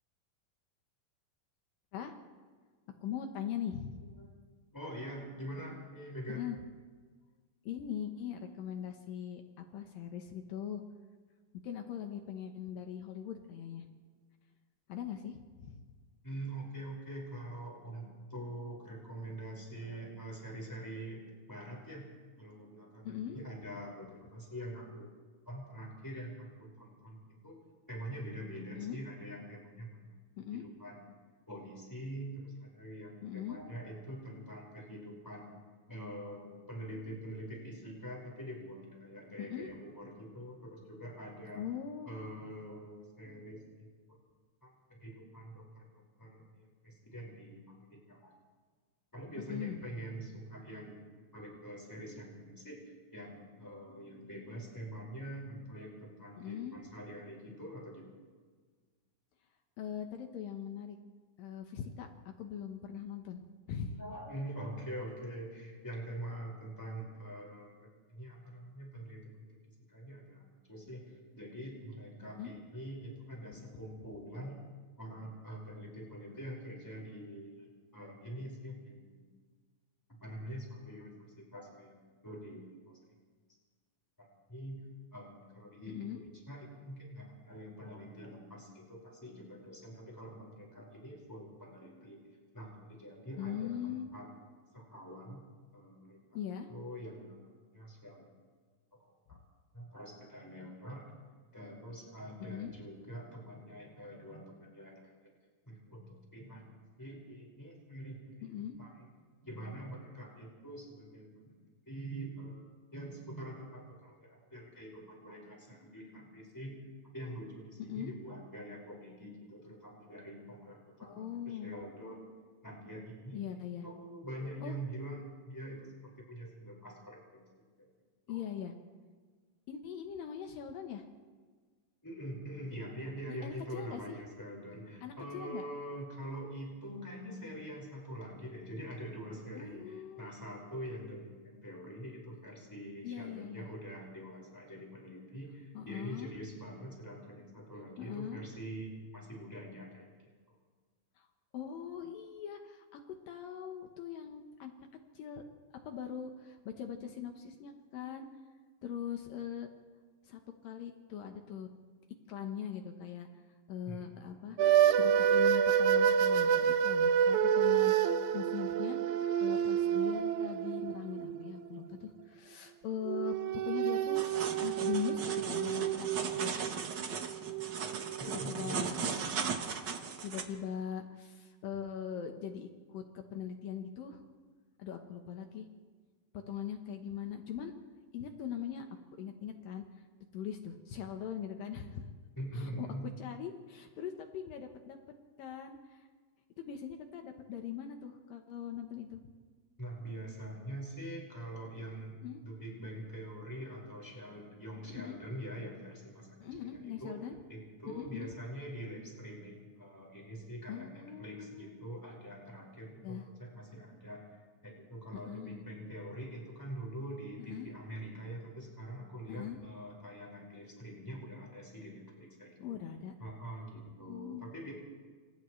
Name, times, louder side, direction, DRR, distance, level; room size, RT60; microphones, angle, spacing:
voice 1, 2.9-4.0 6.3-6.6 7.7-10.8 11.6-13.9 14.9-15.8 23.0-23.4 28.7-29.0 30.4-30.6 33.2-33.6 39.4-39.7 41.6-42.1 49.5-49.8 56.4-56.8 59.8-61.0 61.4-64.0 72.2-72.5 85.9-86.2 93.4-94.1 96.3-96.7 102.4-102.7 108.4-108.8 117.8-118.1 121.0-121.7 123.3-123.9 124.6-124.7 128.3-128.7 129.7-131.1 133.3-134.2 135.0-135.6 139.6-140.2 143.0-143.7 145.7-146.3 148.0-148.4 151.2-151.3 151.5-154.7 155.1-155.4 155.8-158.3 158.8-159.7 160.2-161.7 162.3-163.3 163.7-167.9 168.3-173.4 173.6-174.3 174.6-176.6 178.3-179.4 180.0-184.2 184.8-185.7 186.3-187.7 188.1-188.9 189.2-189.8 190.3-192.1 192.5-195.0 195.4-196.1 196.6-199.2 202.2-202.4 204.8-205.2 206.4-207.4 207.9-208.3 210.7-211.7 213.0-213.2 215.1-215.6 217.5-217.7 219.3-219.6 222.6-223.1 224.1-224.5, left 9 dB, 75° left, 4 dB, 2.9 m, -41 dB
voice 2, 4.0-4.3 4.7-6.4 16.2-21.2 21.5-22.1 22.4-25.1 25.5-27.6 27.9-30.1 30.5-31.0 31.5-35.5 35.9-41.7 42.1-44.2 44.6-48.3 49.1-51.0 51.3-52.8 53.1-58.1 63.8-69.5 69.9-71.0 71.3-74.6 75.0-79.3 80.1-82.0 82.2-83.2 84.2-84.8 85.1-92.2 92.5-94.3 94.7-96.4 96.7-98.2 99.0-99.4 99.7-101.1 101.5-105.1 105.7-109.1 109.4-111.6 111.9-112.7 112.9-116.8 117.0-122.3 122.6-123.4 123.8-125.2 125.4-127.2 127.8-127.9 128.3-128.4 132.0-150.1 163.9-164.1 177.6-177.7 178.2-178.7 192.4-193.1 199.8-202.2 202.4-206.3 206.6-207.2 207.5-214.2 214.6-222.8 223.2-224.7, right 1 dB, 5° left, -2 dB, 5.2 m, -45 dB
sound 1, 164.6-171.9 173.1-179.2, right 9 dB, 75° right, 2.0 m, -29 dB
sound 2, 174.1-180.4, right 5 dB, 90° right, 0.9 m, -37 dB
29.5 x 26.5 x 3.3 m, 1.5 s
omnidirectional pair, 4.1 m